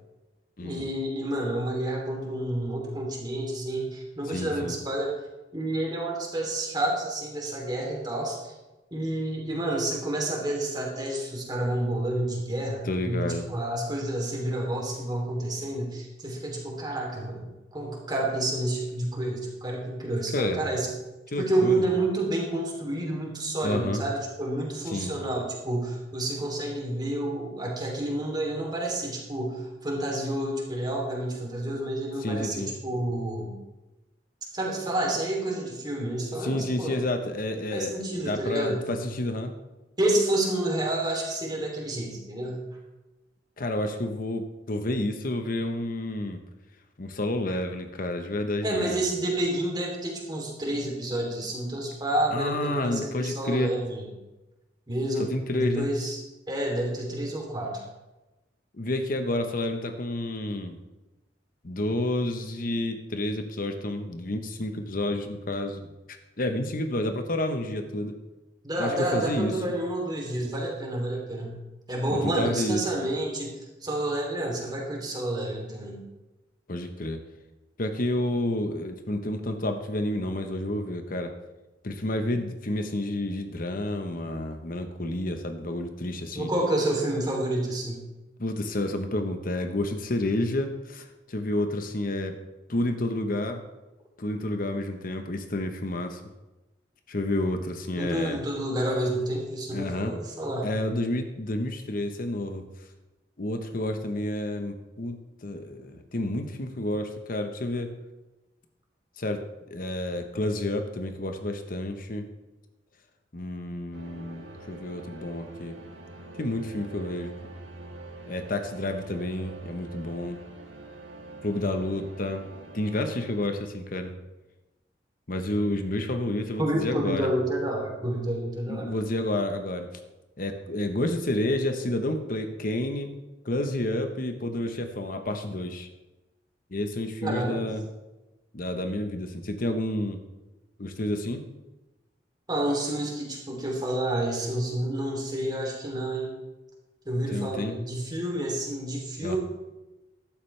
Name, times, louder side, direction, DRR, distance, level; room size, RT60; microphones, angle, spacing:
voice 1, 0.6-5.1 5.5-8.5 8.9-20.9 21.4-33.5 34.5-37.0 37.7-38.9 40.0-42.6 48.6-54.1 54.9-56.2 56.5-57.8 68.6-71.5 71.9-76.0 86.3-88.0 98.0-100.7 126.6-128.9 137.2-137.6 142.5-146.3 147.0-149.4, right 1 dB, 25° right, -1 dB, 3.2 m, -29 dB
voice 2, 4.3-4.7 12.8-13.4 20.3-20.7 21.3-21.7 23.6-24.0 24.9-25.1 32.2-32.8 36.4-39.5 43.6-46.4 47.0-48.9 52.3-53.8 55.3-55.9 58.7-60.8 61.6-65.9 66.4-68.1 68.8-69.5 72.1-72.8 76.7-77.2 77.8-81.3 81.8-86.5 88.4-92.4 92.7-93.6 94.2-96.2 97.1-98.4 99.7-100.2 100.6-102.7 103.4-107.9 109.2-112.3 113.3-115.8 116.4-117.3 118.3-120.4 121.4-122.5 122.7-124.1 125.3-127.3 128.7-129.9 130.4-133.1 133.4-135.9 136.7-137.8 138.5-140.2 140.8-141.4 147.3-147.8 149.2-149.4, left 1 dB, 50° left, 6 dB, 1.1 m, -30 dB
sound 1, 113.9-123.5, right 2 dB, 85° right, 2.8 m, -45 dB
14.0 x 12.0 x 3.4 m, 1.1 s
head